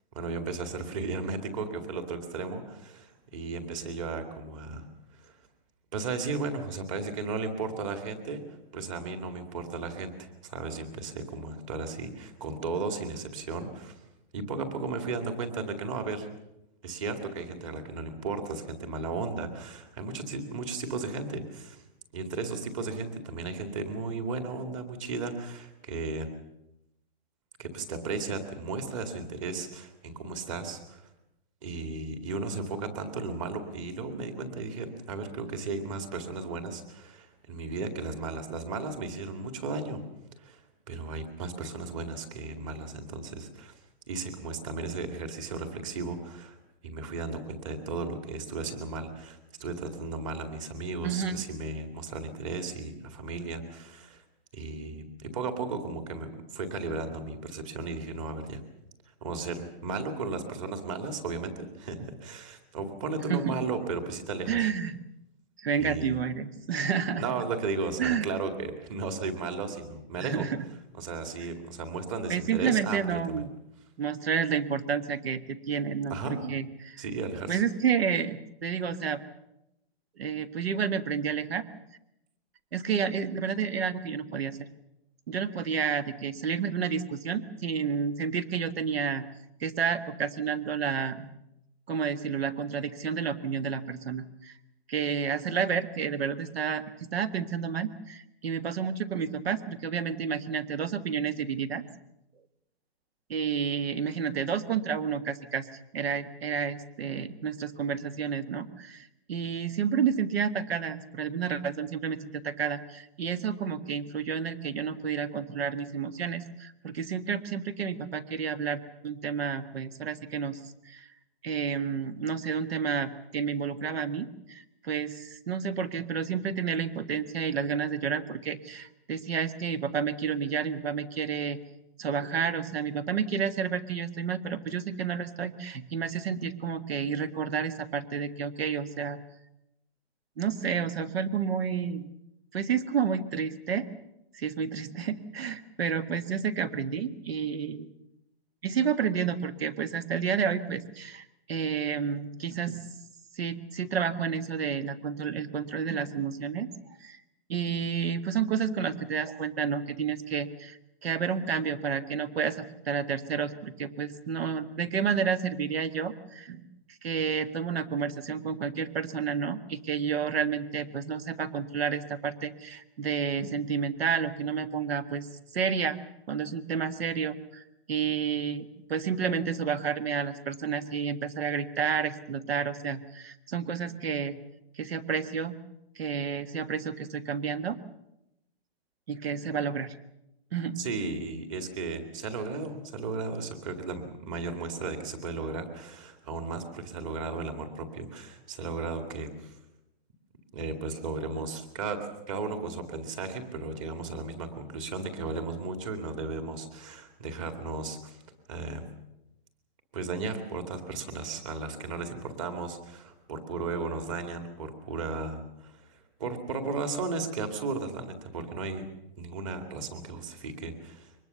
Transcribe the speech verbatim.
Bueno, yo empecé a ser free hermético, que fue el otro extremo, y empecé yo a como a, pues a decir, bueno, o sea, parece que no le importa a la gente, pues a mí no me importa la gente, ¿sabes? Y empecé como a actuar así, con todo, sin excepción, y poco a poco me fui dando cuenta de que no, a ver, es cierto que hay gente a la que no le importa, es gente mala onda, hay muchos, ti- muchos tipos de gente, y entre esos tipos de gente también hay gente muy buena onda, muy chida, que que pues te aprecia, te muestra su interés en cómo estás y, y uno se enfoca tanto en lo malo y luego me di cuenta y dije, a ver, creo que sí hay más personas buenas en mi vida que las malas. Las malas me hicieron mucho daño, pero hay más personas buenas que malas, entonces hice como es también ese ejercicio reflexivo y me fui dando cuenta de todo lo que estuve haciendo mal. Estuve tratando mal a mis amigos que sí me mostraron interés y a familia. Y, y poco a poco como que me fue calibrando mi percepción y dije, no, a ver ya, vamos a ser malo con las personas malas, obviamente. O ponle tú no malo, pero pues sí te alejas. Vengativo Y eres. no, es lo que digo, o sea, claro que no soy malo, sino me alejo. O sea, sí, o sea, muestran Es desinterés, simplemente ah, pues yo también. no mostrarles la importancia que, que tienen, ¿no? Ajá, Porque, sí, pues alejarse. es que, te digo, o sea, eh, pues yo igual me aprendí a alejar. Es que ya, eh, de verdad era algo que yo no podía hacer. Yo no podía de que salirme de una discusión sin sentir que yo tenía que estar ocasionando la, ¿cómo decirlo?, la contradicción de la opinión de la persona. Que hacerla ver que de verdad está, que estaba pensando mal. Y me pasó mucho con mis papás, porque obviamente imagínate dos opiniones divididas. Eh, imagínate, dos contra uno casi casi, era, era este, nuestras conversaciones, ¿no? Y siempre me sentía atacada, por alguna razón siempre me sentía atacada. Y eso como que influyó en el que yo no pudiera controlar mis emociones, porque siempre, siempre que mi papá quería hablar de un tema, pues ahora sí que nos, eh, no sé, de un tema que me involucraba a mí, pues no sé por qué, pero siempre tenía la impotencia y las ganas de llorar porque decía, es que mi papá me quiere humillar y mi papá me quiere sobajar, o sea, mi papá me quiere hacer ver que yo estoy mal, pero pues yo sé que no lo estoy y me hace sentir como que y recordar esa parte de que, ok, o sea, no sé, o sea, fue algo muy, pues sí es como muy triste, sí es muy triste, pero pues yo sé que aprendí y, y sigo aprendiendo porque pues hasta el día de hoy pues eh, quizás sí, sí trabajo en eso de la control, el control de las emociones y pues son cosas con las que te das cuenta, ¿no? Que tienes que, que haber un cambio para que no puedas afectar a terceros porque pues no, ¿de qué manera serviría yo que tome una conversación con cualquier persona, ¿no? Y que yo realmente pues no sepa controlar esta parte de sentimental o que no me ponga pues seria cuando es un tema serio y pues simplemente eso bajarme a las personas y empezar a gritar, a explotar, o sea, son cosas que, que sí aprecio, que sí aprecio que estoy cambiando y que se va a lograr. Sí, es que se ha logrado, se ha logrado, eso creo que es la mayor muestra de que se puede lograr aún más porque se ha logrado el amor propio, se ha logrado que eh, pues logremos cada, cada uno con su aprendizaje, pero llegamos a la misma conclusión de que valemos mucho y no debemos dejarnos eh, pues dañar por otras personas a las que no les importamos, por puro ego nos dañan, por pura por, por, por razones que absurdas, la neta, porque no hay ninguna razón que justifique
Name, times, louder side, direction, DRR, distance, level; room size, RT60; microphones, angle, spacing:
voice 1, 0.2-4.9 5.2-5.4 5.9-14.0 14.3-16.3 16.8-21.8 22.1-26.3 27.6-31.0 31.6-40.0 40.4-40.6 40.9-43.7 44.1-46.6 46.8-54.2 54.5-58.6 59.2-64.7 65.8-66.2 67.2-70.5 71.0-73.4 76.1-76.5 77.0-77.6 190.8-199.6 200.5-208.2 208.5-208.9 209.9-218.8 219.2-221.1, right 4 dB, 30° right, 7 dB, 2.4 m, -35 dB
voice 2, 51.0-51.5 63.3-63.6 64.5-65.0 65.6-67.2 68.0-68.2 70.2-70.6 72.3-73.5 74.0-77.0 77.5-79.2 80.2-81.6 82.7-84.7 85.3-89.2 89.6-91.3 91.9-94.5 94.9-96.8 97.1-101.8 103.3-105.7 105.9-120.6 120.8-121.1 121.4-131.6 132.0-139.2 140.4-142.1 142.5-143.9 144.3-147.9 148.6-152.8 153.4-156.7 157.0-157.2 157.5-166.7 167.0-175.3 175.5-176.0 176.3-184.4 184.8-185.5 185.9-187.8 189.1-189.9 190.5-190.8, right 7 dB, 70° right, 12 dB, 1.6 m, -30 dB
23.5 x 20.0 x 6.9 m, 0.86 s
hypercardioid pair, 175°, 31 cm